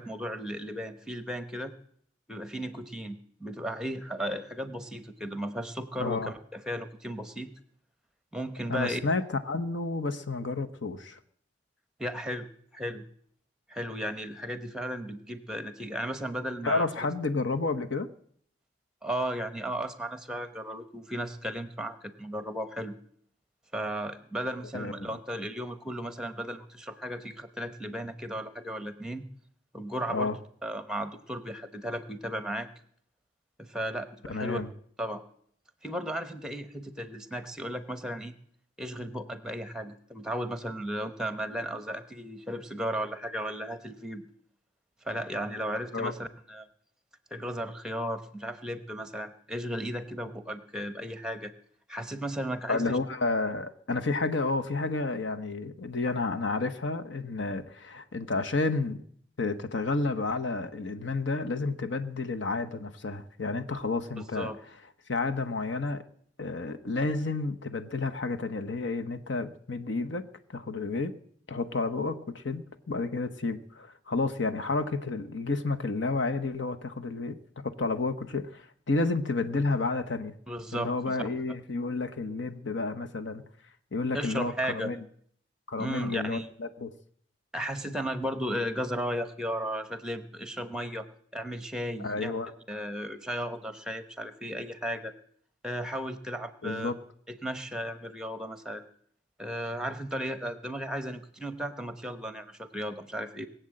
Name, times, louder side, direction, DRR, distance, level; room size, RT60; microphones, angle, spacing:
voice 1, 0.0-1.7 2.3-7.5 8.3-9.0 12.0-12.5 12.7-13.0 13.7-17.1 19.0-22.9 23.7-29.2 29.7-30.3 30.6-32.7 33.6-34.6 35.0-35.2 35.8-38.3 38.8-44.2 45.0-46.7 47.3-51.5 51.9-53.0 64.2-64.6 80.5-81.3 84.1-84.9 85.8-86.5 87.5-91.1 91.3-95.1 95.6-96.9 97.3-98.8 99.4-103.5, equal, 5° right, 10 dB, 1.0 m, -35 dB
voice 2, 6.0-6.3 8.7-11.2 16.6-18.1 24.7-25.1 30.1-30.4 34.3-34.7 45.9-46.1 52.7-59.0 59.4-64.5 65.1-66.0 66.4-70.2 70.5-71.2 71.5-77.4 77.6-80.4 80.7-83.4 83.9-85.0 85.7-86.9 92.0-92.5 96.6-97.0, left 3 dB, 70° left, 7 dB, 1.0 m, -31 dB
21.0 x 8.0 x 7.7 m, 0.63 s
head